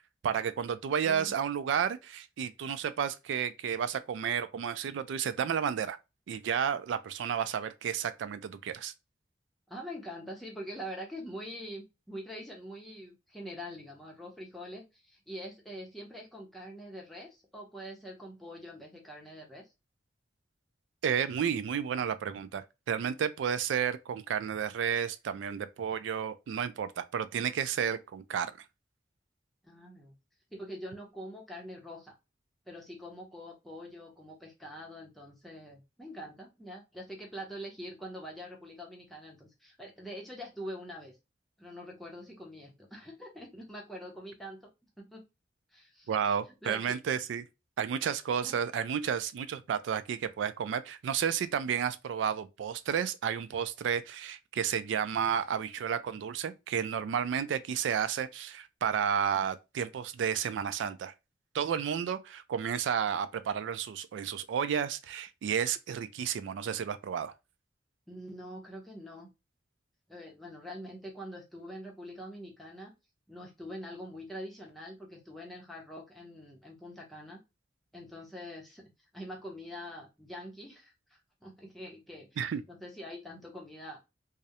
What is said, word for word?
para que cuando tú vayas a un lugar y tú no sepas qué, qué vas a comer o cómo decirlo, tú dices, dame la bandera y ya la persona va a saber qué exactamente tú quieres. Ah, me encanta, sí, porque la verdad que es muy, muy tradicional, muy general, digamos, arroz, frijoles, y es, eh, siempre es con carne de res o puede ser con pollo en vez de carne de res. Eh, muy, muy buena la pregunta. Realmente puede ser con carne de res, también de pollo, no importa, pero tiene que ser con carne. Ah, no. Sí, porque yo no como carne roja, pero sí como co- pollo, como pescado, entonces me encanta, ya, ya sé qué plato elegir cuando vaya a República Dominicana, entonces. Bueno, de hecho ya estuve una vez, pero no recuerdo si comí esto. No me acuerdo, comí tanto. Wow, Pero sí. realmente sí. Hay muchas cosas, hay muchas, muchos platos aquí que puedes comer. No sé si también has probado postres. Hay un postre que se llama habichuela con dulce, que normalmente aquí se hace para tiempos de Semana Santa. Todo el mundo comienza a prepararlo en sus, en sus ollas y es riquísimo. No sé si lo has probado. No, creo que no. Eh, bueno, realmente cuando estuve en República Dominicana no estuve en algo muy tradicional porque estuve en el Hard Rock en, en Punta Cana. Entonces hay más comida yankee que, que no sé si hay tanto comida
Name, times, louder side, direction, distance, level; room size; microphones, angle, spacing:
voice 1, 0.2-6.0 6.3-8.9 21.0-28.5 46.1-47.5 47.8-61.1 61.5-67.3 82.4-82.6, right 8 dB, 85° right, 0.3 m, -32 dB
voice 2, 1.0-1.3 9.7-19.6 29.6-30.2 30.5-32.1 32.7-41.1 41.6-44.7 45.0-45.3 45.7-46.9 48.4-48.5 68.1-69.3 70.1-72.9 73.3-77.4 77.9-82.4 82.7-84.0, equal, ahead, 0.6 m, -44 dB
2.4 x 2.0 x 2.7 m
head